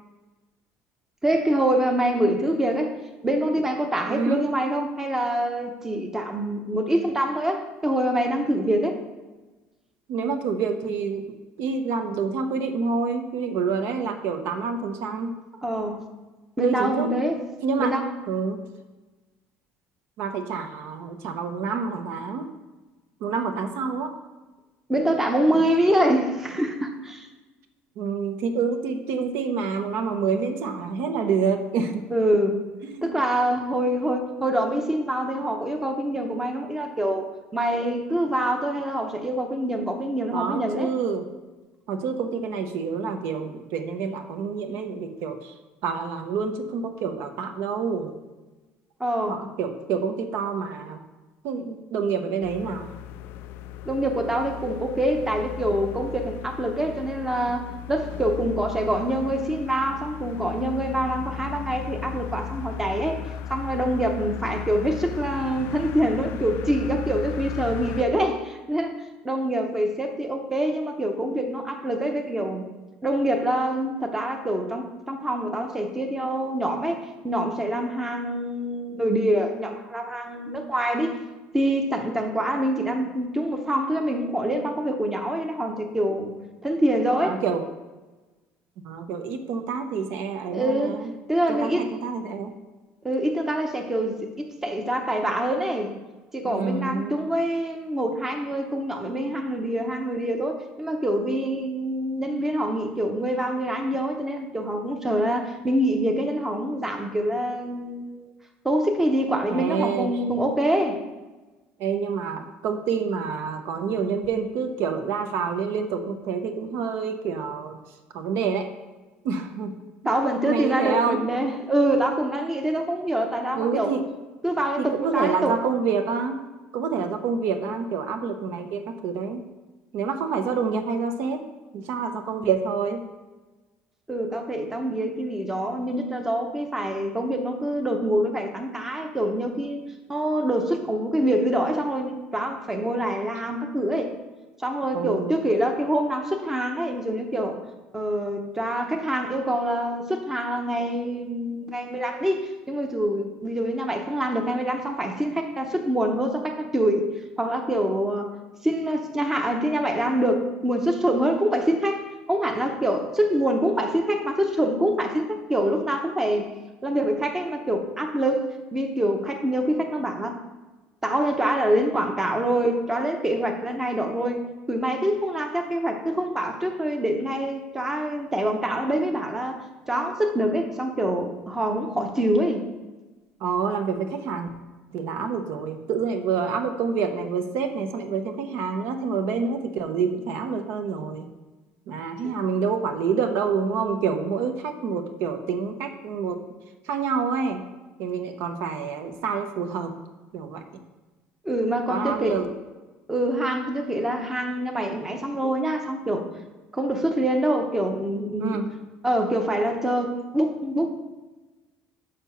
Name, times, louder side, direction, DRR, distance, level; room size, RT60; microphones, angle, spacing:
voice 1, 1.2-2.9 3.2-9.0 15.6-16.0 16.6-17.4 17.8-18.0 24.9-27.3 32.1-32.6 33.0-37.3 37.5-41.0 49.0-49.4 53.8-63.2 63.5-72.7 73.0-81.2 81.5-86.3 86.6-87.4 90.5-91.0 91.3-91.8 93.0-94.2 94.6-95.9 96.3-108.3 108.6-111.0 120.0-123.9 124.4-125.5 134.1-139.8 140.1-144.1 144.6-147.6 147.9-157.1 157.4-158.3 158.6-166.5 166.8-170.4 171.0-179.6 179.9-182.6 201.4-202.4 203.1-206.3 206.7-208.6 209.0-210.9, right 1 dB, 10° right, 3 dB, 0.7 m, -25 dB
voice 2, 4.1-4.4 10.1-11.2 11.6-15.4 16.6-17.1 17.6-17.9 18.3-18.6 20.2-22.5 23.2-24.1 28.0-32.1 32.8-33.2 40.3-41.3 41.9-45.5 45.8-48.2 49.3-51.0 51.4-52.9 87.2-87.6 88.8-91.1 91.5-92.5 96.4-97.1 109.5-110.1 111.8-117.8 118.1-118.7 119.2-119.8 120.4-121.2 123.5-124.0 124.8-126.4 126.7-129.4 129.9-131.4 131.7-133.1 144.9-145.4 183.4-184.5 184.9-191.3 191.9-196.4 196.8-197.6 198.0-199.9 200.3-200.6 201.9-202.5 208.4-208.7, right 5 dB, 65° right, 6 dB, 0.8 m, -27 dB
sound 1, 52.4-68.0, left 9 dB, 60° left, 0.3 m, -36 dB
6.7 x 5.7 x 5.6 m, 1.2 s
cardioid pair, 170°, 4 cm